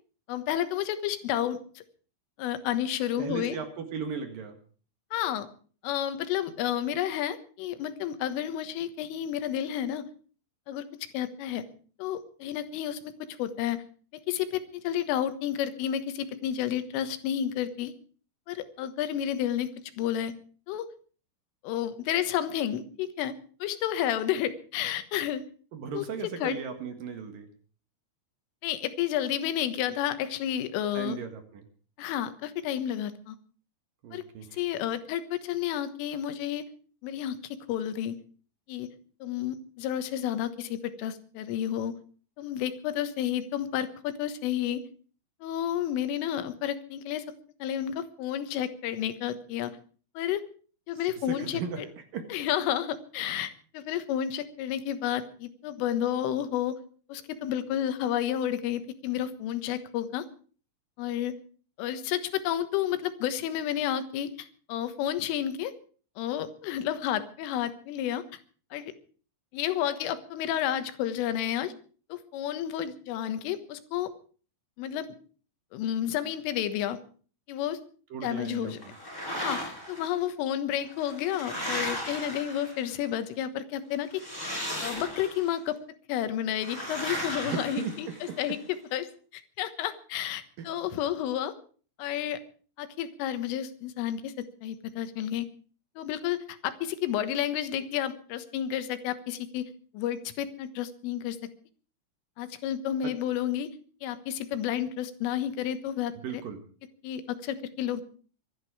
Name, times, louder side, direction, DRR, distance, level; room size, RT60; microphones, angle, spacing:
voice 1, 0.3-1.8 2.4-3.6 5.1-5.5 5.8-10.0 10.7-10.9 11.1-11.7 12.0-13.1 13.4-13.8 14.3-17.9 18.5-20.4 20.7-20.9 21.6-23.3 23.6-25.4 25.9-26.1 26.4-26.6 28.6-31.2 32.0-33.4 34.1-34.3 34.5-36.6 37.0-38.2 38.7-38.9 39.2-41.9 42.4-44.8 45.4-47.3 47.6-49.8 50.2-50.4 50.9-51.6 52.3-56.8 57.1-60.3 61.0-61.3 61.8-65.7 66.2-68.2 68.7-68.9 69.5-71.7 72.1-74.1 74.8-75.1 75.7-77.0 77.5-77.8 78.2-78.8 79.4-79.6 79.9-84.2 84.8-85.8 86.1-88.1 88.4-88.6 88.9-91.6 92.0-92.4 92.8-95.5 96.0-99.7 99.9-101.4 102.4-103.7 104.0-106.4 107.0-108.0, left 10 dB, 85° left, 11 dB, 3.9 m, -31 dB
voice 2, 3.2-4.6 25.7-27.5 30.9-31.6 34.0-34.6 51.3-52.3 78.1-78.7 87.4-88.6 90.6-90.7 103.0-103.1 106.2-106.6, right 6 dB, 60° right, 7 dB, 2.8 m, -36 dB
sound 1, 78.8-80.1 80.9-83.0 84.1-85.5 86.6-88.5, equal, 5° left, 6.0 m, -36 dB
24.5 x 11.0 x 4.8 m, 0.41 s
omnidirectional pair, 5.7 m